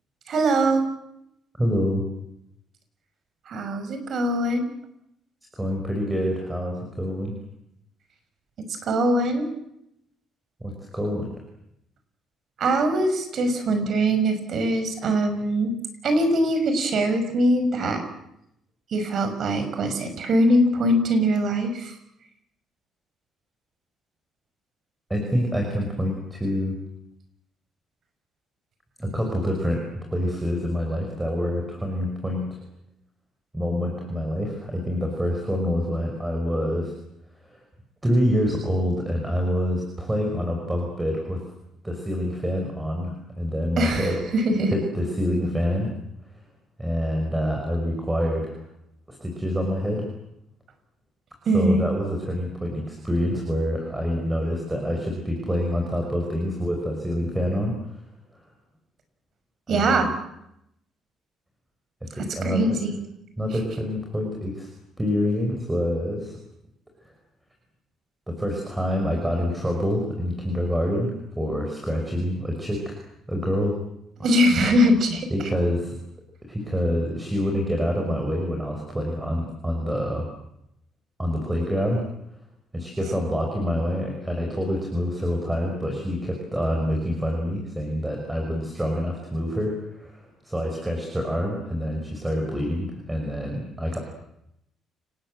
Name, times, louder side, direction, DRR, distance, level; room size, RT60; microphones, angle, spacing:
voice 1, 0.3-0.8 3.5-4.7 8.8-9.5 12.6-15.7 16.0-18.0 18.9-21.9 43.8-44.7 51.5-51.9 59.7-60.1 62.4-62.9 74.2-75.3, right 1 dB, 50° right, 8 dB, 6.5 m, -22 dB
voice 2, 1.6-2.0 5.5-7.4 10.6-11.3 25.1-26.8 29.0-29.8 30.1-32.5 33.5-36.9 38.0-41.4 41.8-44.2 44.7-45.9 46.8-48.6 49.1-50.1 51.5-57.8 59.7-60.0 62.2-62.8 63.4-64.7 65.0-66.4 68.3-73.0 73.3-73.7 75.3-75.9 76.5-80.3 81.2-82.0 82.7-90.2 90.4-94.0, equal, 10° right, 1 dB, 5.9 m, -26 dB
29.5 x 19.5 x 7.9 m, 0.78 s
cardioid pair, 125°, 0 cm